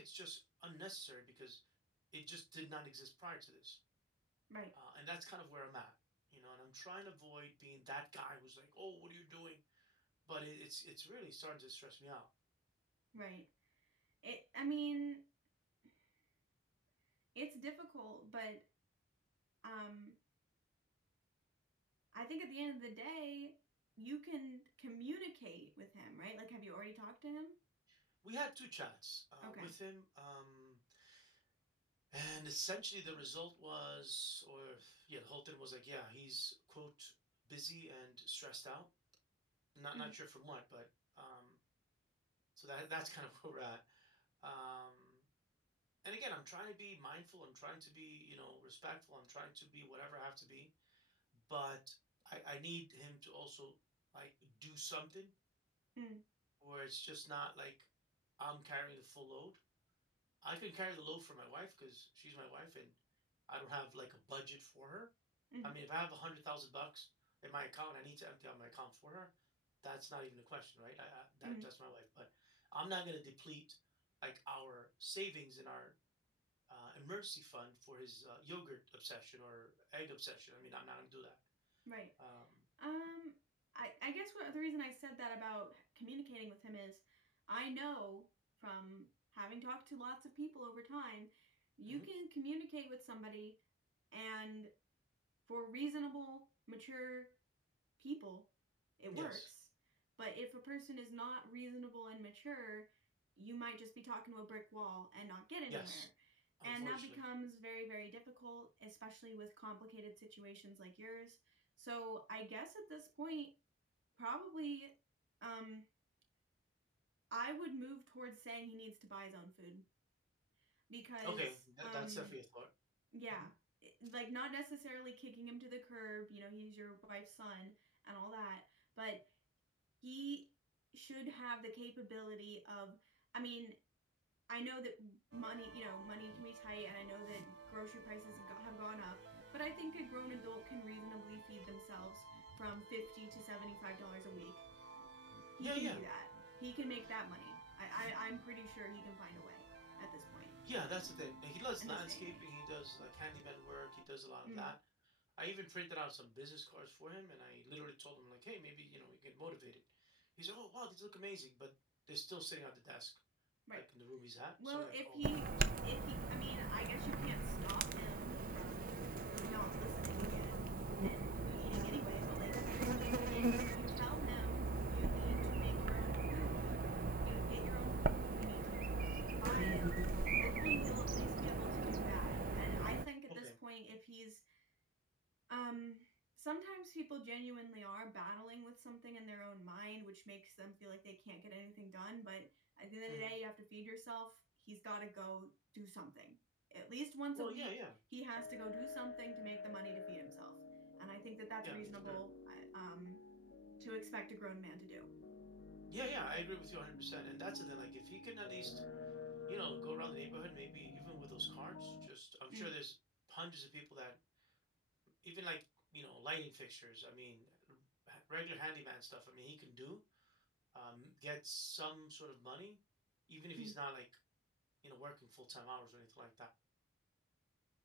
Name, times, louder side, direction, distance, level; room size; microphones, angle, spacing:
voice 1, 0.0-1.6 2.1-3.8 4.7-5.9 6.3-9.8 10.3-12.3 27.9-31.4 32.1-37.1 37.5-38.9 39.7-40.8 41.2-41.6 42.6-44.2 44.4-45.2 46.0-51.0 51.5-52.0 52.2-53.7 54.1-55.3 56.6-57.7 58.4-59.5 60.4-62.9 63.5-65.1 65.6-67.1 67.4-69.3 69.8-73.6 74.2-75.9 76.7-81.3 82.2-82.6 91.9-92.1 99.1-99.5 105.7-106.0 106.6-107.2 121.2-122.7 123.3-123.5 145.6-146.0 150.6-154.7 155.4-159.7 160.0-161.7 162.1-163.2 163.9-165.2 165.5-165.6 171.3-171.6 183.4-183.5 193.1-193.3 197.4-198.0 201.6-201.8 202.0-202.2 205.9-208.8 209.5-212.9 213.3-214.2 215.2-215.6 215.9-220.0 220.7-222.8 223.3-224.0 224.8-226.5, right 2 dB, 25° right, 4.3 m, -50 dB
voice 2, 13.1-13.4 14.2-15.2 17.3-18.6 19.6-20.1 22.1-23.5 24.0-27.5 29.4-29.7 39.9-40.1 56.0-56.2 65.5-65.7 71.4-71.7 81.9-82.4 82.8-83.3 83.7-87.2 87.5-88.3 88.6-89.1 89.3-91.5 91.8-93.5 94.1-94.7 95.5-97.3 98.0-98.4 99.0-99.4 100.2-102.9 103.4-106.1 106.6-111.4 111.8-113.5 114.2-115.0 115.4-115.8 117.3-119.8 120.9-121.4 121.8-122.3 123.1-123.5 123.8-127.7 128.0-129.3 130.0-130.5 130.9-133.0 133.3-133.8 134.5-144.5 145.6-146.3 146.6-149.6 150.0-150.5 150.8-150.9 151.8-152.4 154.4-154.7 163.7-163.9 164.6-165.5 165.8-169.2 169.4-170.7 171.0-172.6 173.3-176.7 177.2-180.0 180.3-184.6 185.5-186.1 186.4-192.5 192.8-194.4 194.7-196.4 196.7-197.7 198.1-200.6 201.0-203.2 203.8-205.1 212.5-212.7 223.6-223.7, right 3 dB, 85° right, 1.8 m, -48 dB
sound 1, 135.3-154.0, right 3 dB, 70° right, 0.9 m, -56 dB
Chirp tweet / Buzz, 165.2-183.1, right 3 dB, 50° right, 0.6 m, -39 dB
sound 2, 198.4-212.1, left 4 dB, 80° left, 0.5 m, -51 dB
11.0 x 4.3 x 2.4 m
head